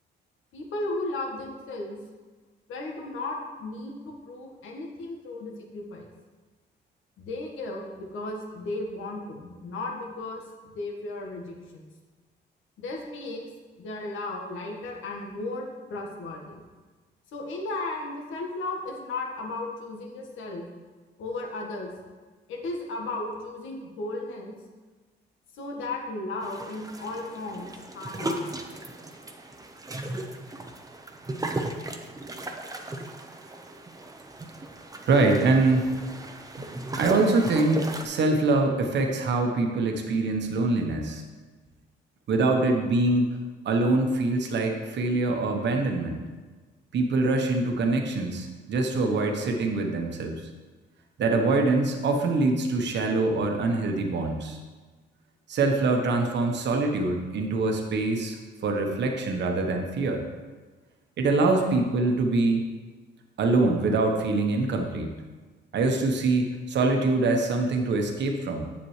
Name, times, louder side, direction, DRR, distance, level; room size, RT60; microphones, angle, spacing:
voice 1, 0.5-2.0 2.7-6.1 7.2-11.8 12.8-13.4 13.8-15.6 15.9-16.6 17.3-20.6 21.2-21.9 22.5-24.5 25.6-28.5, left 2 dB, 80° left, 1 dB, 1.6 m, -35 dB
sound 1, 26.4-38.1, right 2 dB, 20° right, 0.8 m, -36 dB
voice 2, 35.1-35.9 36.6-41.2 42.3-43.3 43.6-46.2 46.9-50.4 51.2-54.6 55.5-60.2 61.2-62.7 63.4-65.2 65.7-68.6, right 3 dB, 65° right, 3 dB, 1.1 m, -24 dB
8.5 x 7.2 x 3.2 m, 1.3 s
cardioid pair, 90°, 20 cm